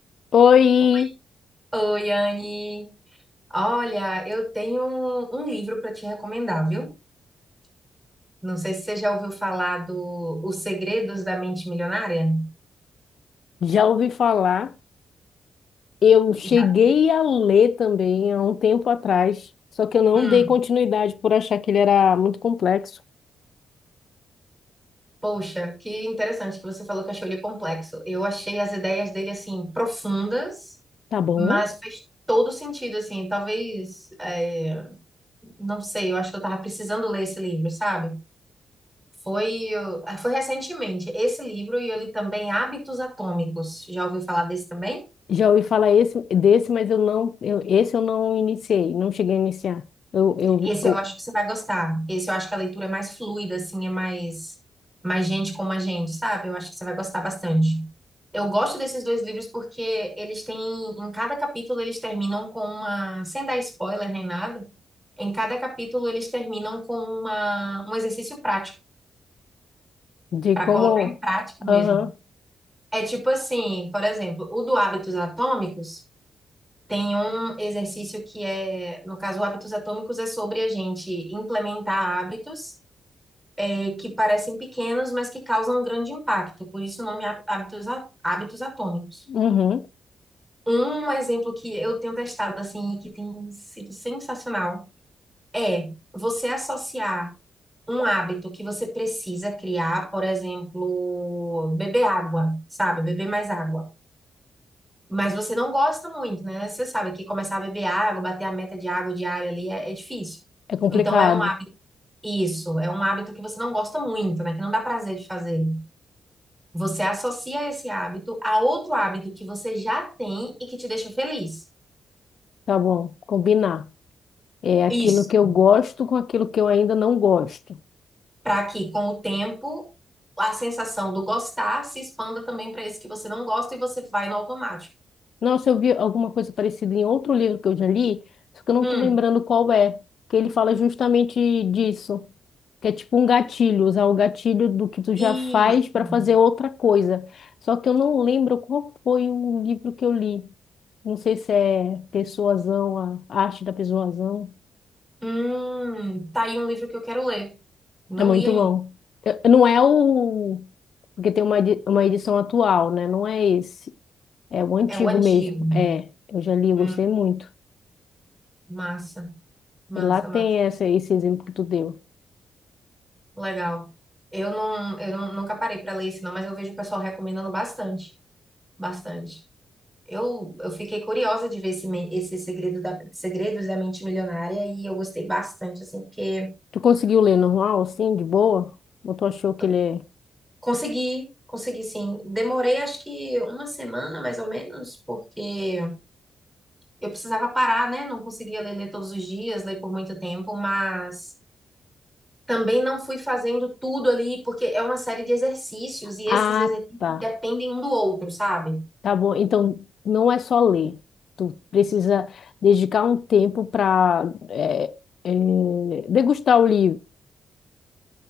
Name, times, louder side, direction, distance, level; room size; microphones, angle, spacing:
voice 1, 0.3-1.1 13.6-14.7 16.0-19.5 19.8-22.9 31.1-31.6 45.3-49.8 50.1-51.0 70.3-71.1 71.7-72.1 89.3-89.9 110.7-111.5 122.7-123.8 124.6-127.6 135.4-138.2 138.7-140.0 140.3-142.3 142.8-150.4 151.0-154.5 158.2-158.9 159.3-160.6 161.2-163.7 164.5-165.5 165.7-166.0 166.3-167.5 169.9-172.0 186.8-188.7 189.0-190.0 206.3-206.7 207.0-207.2 209.0-211.0 211.4-214.9 215.2-217.0, left 8 dB, 70° left, 0.5 m, -20 dB
voice 2, 1.7-2.9 3.5-6.9 8.4-12.5 16.5-17.0 20.1-20.5 25.2-30.8 31.4-32.0 32.3-35.0 35.4-38.2 39.2-45.0 50.6-54.5 55.0-57.9 58.3-64.7 65.2-68.7 70.6-72.0 72.9-76.0 76.9-82.7 83.6-89.2 90.7-94.9 95.5-97.3 97.9-103.9 105.1-110.4 110.9-111.6 112.2-115.8 116.7-121.6 124.9-125.6 128.4-129.9 130.4-134.9 138.8-139.2 145.2-146.3 155.2-157.5 158.1-158.7 164.9-166.0 166.8-167.0 168.7-169.3 169.9-170.4 173.4-173.9 174.3-178.1 178.8-179.4 180.1-186.5 189.6-189.7 190.6-195.9 197.0-201.3 202.5-206.8 207.2-208.8, equal, 10° right, 6.0 m, -27 dB
13.5 x 10.0 x 3.0 m
cardioid pair, 70°, 0 cm